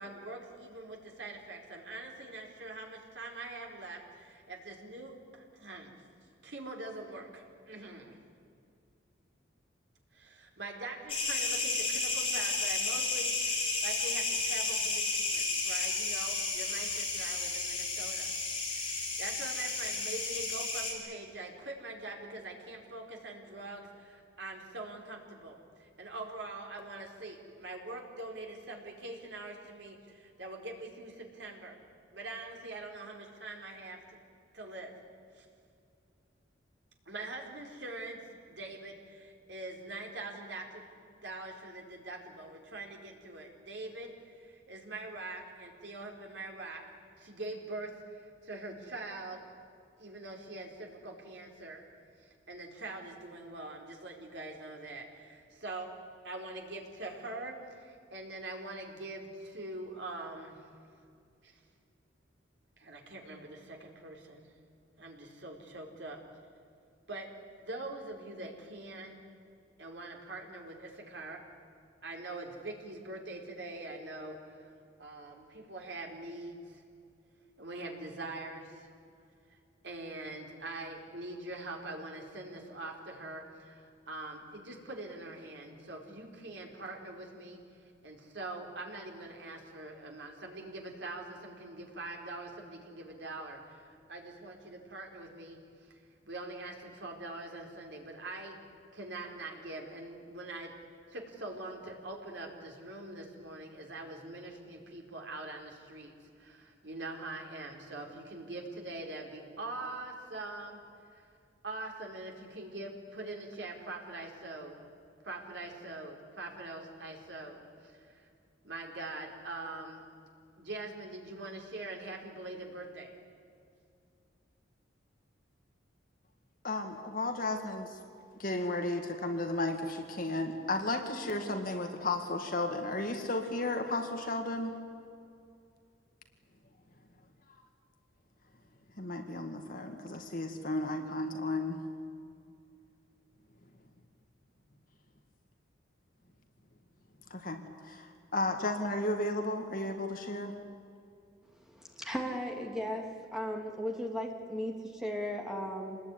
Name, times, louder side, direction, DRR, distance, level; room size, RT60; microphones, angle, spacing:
voice 1, 0.0-5.9 6.4-8.2 10.1-18.3 18.7-31.8 32.1-34.2 34.5-34.9 35.3-35.4 37.1-38.2 38.5-46.8 47.2-49.4 50.0-51.8 52.2-55.9 56.2-60.6 61.4-61.6 62.8-64.5 65.0-66.2 67.1-67.3 67.6-69.2 69.8-71.4 72.0-74.6 75.0-76.8 77.6-78.9 79.8-87.6 88.0-95.9 96.2-98.6 98.9-100.7 101.1-106.1 106.4-110.8 111.1-111.2 111.6-114.8 115.2-118.3 118.6-120.1 120.6-123.1, right 2 dB, 65° right, 1 dB, 4.4 m, -43 dB
sound 1, 11.1-20.9, left 3 dB, 30° left, 6.2 m, -32 dB
voice 2, 126.6-128.0 128.4-134.8 139.0-141.8 147.3-150.5, left 2 dB, 45° left, 5 dB, 2.1 m, -34 dB
voice 3, 151.6-153.1 153.3-156.0, equal, 5° right, 1 dB, 2.6 m, -36 dB
27.0 x 20.0 x 9.9 m, 2.4 s
head